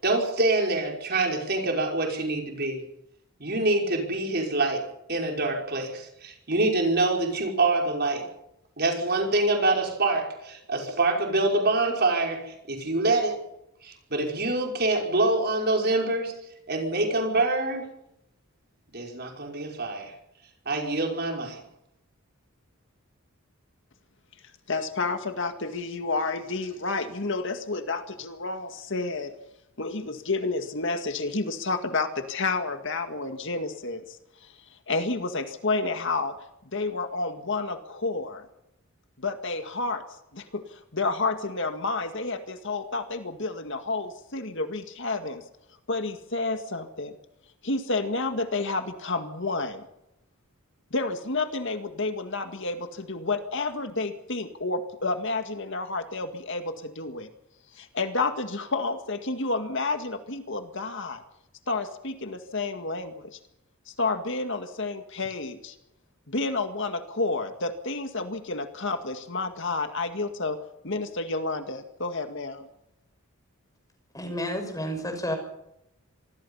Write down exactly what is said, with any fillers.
Don't stand there trying to think about what you need to be. You need to be his light in a dark place. You need to know that you are the light. That's one thing about a spark. A spark will build a bonfire if you let it. But if you can't blow on those embers and make them burn, there's not going to be a fire. I yield my mic. That's powerful, Doctor V. You are indeed right. You know, that's what Doctor Jerome said when he was giving his message, and he was talking about the Tower of Babel in Genesis. And he was explaining how they were on one accord, but their hearts, their hearts and their minds, they had this whole thought. They were building the whole city to reach heavens. But he said something. He said, now that they have become one, there is nothing they would they will not be able to do. Whatever they think or imagine in their heart, they'll be able to do it. And Doctor Jerome said, can you imagine a people of God start speaking the same language, start being on the same page, being on one accord, the things that we can accomplish? My God, I yield to Minister Yolanda. Go ahead, ma'am. Amen. It's been such a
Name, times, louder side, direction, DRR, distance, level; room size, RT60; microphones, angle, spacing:
voice 1, 0.0-2.8 3.4-8.3 8.8-13.4 13.8-16.3 16.7-17.9 18.9-20.1 20.7-21.6, right 2 dB, 45° right, 1 dB, 5.6 m, -25 dB
voice 2, 24.7-29.3 29.8-36.4 36.7-38.5 39.2-40.0 40.3-45.4 45.9-47.2 47.6-49.9 50.9-57.3 57.7-61.2 61.7-63.4 63.9-65.8 66.3-70.6 70.8-72.7, left 3 dB, 55° left, 7 dB, 2.0 m, -30 dB
voice 3, 74.1-75.3, equal, 15° left, 5 dB, 6.2 m, -30 dB
26.0 x 20.5 x 5.7 m, 0.82 s
head